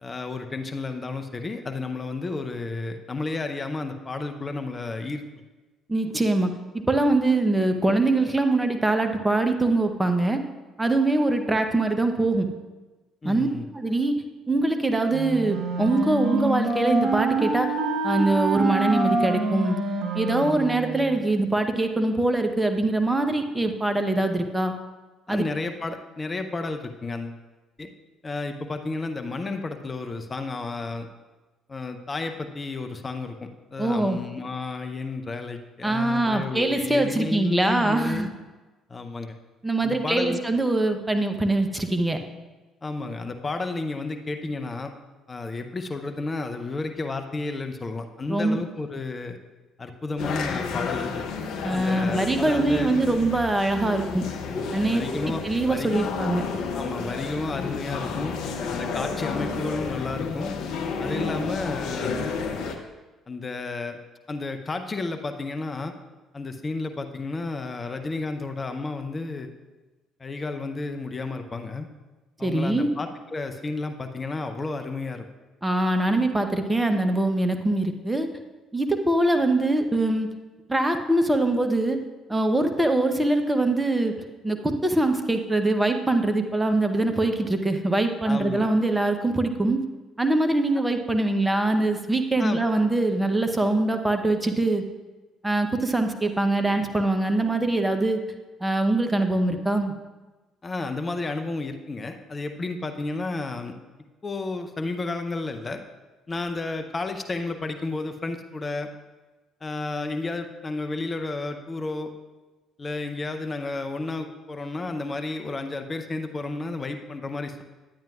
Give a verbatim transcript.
அ ஒரு டென்ஷன்ல இருந்தாலும் சரி, அது நம்மள வந்து ஒரு நம்மளையே அறியாம அந்த பாடலுக்குள்ள நம்மள ஈர்க்கும். நிச்சயமா. இப்பலாம் வந்து இந்த குழந்தைங்களுக்குலாம் முன்னாடி தாலாட்டு பாடி தூங்க வைப்பாங்க. அதுவுமே ஒரு ட்ராக் மாரி தான் போகும். அந்த ம்ஹ்ம். மாதிரி உங்களுக்கு ஏதாவது உங்க உங்க வாழ்க்கையில இந்த பாட்டு கேட்டா, அந்த ஒரு மன நிம்மதி கிடைக்கும். ஏதோ ஒரு நேரத்துல எனக்கு இந்த பாட்டு கேட்கணும் போல இருக்கு அப்படிங்கிற மாதிரி எ பாடல் ஏதாவது இருக்கா? ஆ அது நெறைய பாட நெறைய பாடல் இருக்குங்க. அந் அ இப்ப பார்த்தீங்கன்னா, இந்த மன்னன் படத்துல ஒரு சாங் அ அ தாய பத்தி ஒரு சாங் இருக்கும். அ ஓ! அம்மா ஆ என்றழைக்காத பிளேலிஸ்ட்டே வச்சிருக்கீங்களா? உயிரில்லையே ஆமாங்க. இந்த அந்த மாதிரி பாடல் பிளேலிஸ்ட் வந்து ஒ பண்ணி பண்ணி வச்சிருக்கீங்க. ஆமாங்க. அந்த பாடல் நீங்க வந்து கேட்டீங்கன்னா, அது எப்படி சொல்றதுன்னா, அத விவரிக்க வார்த்தையே இல்லன்னு சொல்லலாம். அந்த ரொம் அளவுக்கு ஒரு அற்புதமான பாடல் அது. அ அந்த வரிகளுமே அதாவது வந்து ரொம்ப அழகா இருக்கும். அன்னைய பத்தி வரிகளும் தெளிவா வரி சொல்லியிருப்பாங்க. ஆமா. வரிகளும் அருமையா இருக்கும். அந்த காட்சி அமைப்புகளும் நல்லாருக்கும். அது இல்லாம அந்த அந்த காட்சிகள்ல பார்த்தீங்கன்னா, அந்த சீன்ல பார்த்தீங்கன்னா, ரஜினிகாந்தோட அம்மா வந்து கை, கால் வந்து முடியாம இருப்பாங்க. அவங்கள சரி. அந்த பார்த்துக்கிற சீன்லாம் பார்த்தீங்கன்னா, அவ்ளோ அருமையா இருக்கும். ஆ நானுமே பார்த்துருக்கேன். அந்த அனுபவம் எனக்கும் இருக்கு. இது போல வந்து ம் ட்ராக்ன்னு சொல்லும்போது, அ ஒருத்த ஒரு சிலருக்கு வந்து இந்த குத்து சாங்ஸ் கேட்கறது, வைப் பண்றது இப்பலாம் வந்து அப்படித்தானே போய்க்கிட்டு இருக்கு. வைப் ஆமா. பண்றதெல்லாம் வந்து எல்லாருக்கும் பிடிக்கும். அந்த மாதிரி நீங்க வைப் பண்ணுவீங்களா? அந்த ஸ் ஆ வீக்கெண்ட்லாம் வந்து நல்ல சவுண்டா பாட்டு வச்சுட்டு, அ குத்து சாங்ஸ் கேட்பாங்க, டான்ஸ் பண்ணுவாங்க. அந்த மாதிரி ஏதாவது அ உங்களுக்கு அனுபவம் இருக்கா? ஆ அந்த மாதிரி அனுபவம் இருக்குங்க. அது எப்படின்னு பார்த்தீங்கன்னா, இப்போ சமீப காலங்கள்ல இல்ல. நான் அந்த காலேஜ் டைம்ல படிக்கும்போது ஃப்ரெண்ட்ஸ் கூட அ எங்கேயாவது நாங்க வெளியில டூரோ, இல்ல எங்கேயாவது நாங்க ஒண்ணா போறோம்னா, அந்த மாரி ஒரு ஐந்து, ஆறு பேர் சேர்ந்து போறோம்னா, அந்த வைப் பண்ற மாரி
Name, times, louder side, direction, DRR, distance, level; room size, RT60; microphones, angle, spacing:
voice 1, 0.0-5.2 13.2-13.7 25.3-27.4 27.8-27.9 28.2-31.1 31.7-38.3 38.9-39.3 39.8-40.4 42.8-44.9 45.3-49.4 49.8-51.2 51.7-52.9 54.9-55.4 55.7-55.9 56.7-58.4 58.7-60.6 61.0-62.2 63.3-64.0 64.3-65.9 66.3-69.5 70.2-71.9 72.4-75.3 88.2-88.7 92.3-92.6 100.6-103.7 104.2-105.8 106.3-108.9 109.6-112.1 112.8-117.6, left 3 dB, 30° left, 6 dB, 0.7 m, -32 dB
voice 2, 5.9-10.4 10.8-12.5 13.2-13.5 13.7-17.7 18.0-19.8 20.1-24.7 25.3-25.4 33.8-34.2 35.8-38.3 39.6-42.2 48.3-48.6 51.6-54.3 54.7-55.0 55.4-56.5 72.4-72.9 75.6-78.3 78.7-80.3 80.7-82.0 82.3-84.1 84.4-89.8 90.2-94.8 95.4-98.2 98.6-99.9, right 2 dB, 15° right, 6 dB, 0.9 m, -23 dB
Wind instrument woodwind instrument, 15.1-21.2, right 2 dB, 45° right, 1.4 m, -26 dB
sound 1, 50.2-62.8, left 5 dB, 65° left, 0.7 m, -31 dB
10.5 x 8.9 x 2.4 m, 1.2 s
hypercardioid pair, 50°, 0 cm